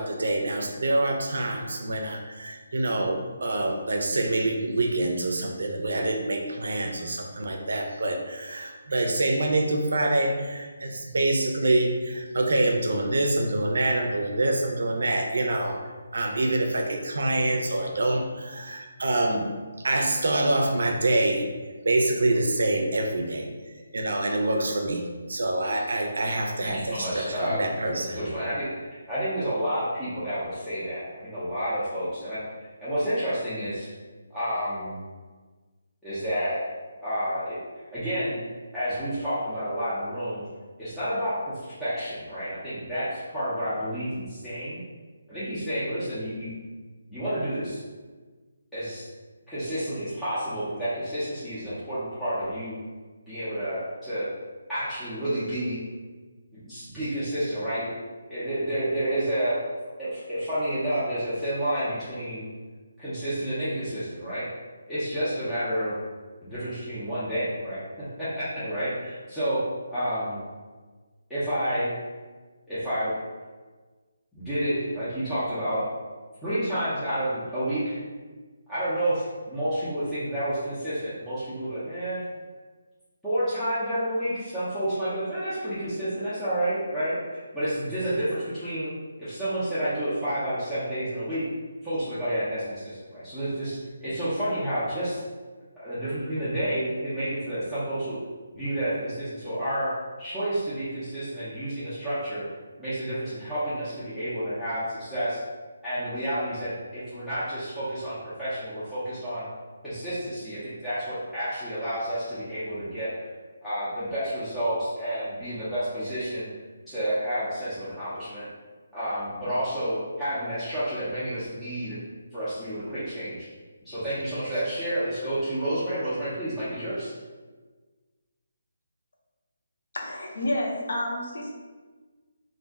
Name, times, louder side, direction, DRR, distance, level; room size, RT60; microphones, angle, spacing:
voice 1, 0.0-19.5 19.8-21.5 21.8-23.5 23.9-28.2, right 2 dB, 65° right, 3 dB, 0.4 m, -26 dB
voice 2, 26.6-27.6 27.9-32.4 32.8-33.9 34.3-34.9 36.0-36.6 37.0-38.4 38.7-40.4 40.8-44.8 45.3-46.5 47.1-47.8 48.7-49.0 49.5-52.8 53.3-54.3 54.7-55.8 56.5-57.9 58.3-59.6 60.0-62.5 63.0-64.5 64.9-65.9 66.4-69.6 69.9-70.4 71.3-71.9 72.7-73.1 74.3-75.8 76.4-78.0 78.7-82.2 83.2-88.9 89.2-91.4 91.8-95.2 95.8-98.2 98.5-99.9 100.2-102.4 102.8-105.4 105.8-109.5 109.8-113.1 113.6-116.5 116.8-118.5 118.9-122.0 122.3-123.5 123.8-127.1, equal, ahead, -17 dB, 0.5 m, -30 dB
voice 3, 129.9-131.5, left 1 dB, 65° left, -1 dB, 0.6 m, -29 dB
2.5 x 2.1 x 3.5 m, 1.4 s
hypercardioid pair, 175°, 0 cm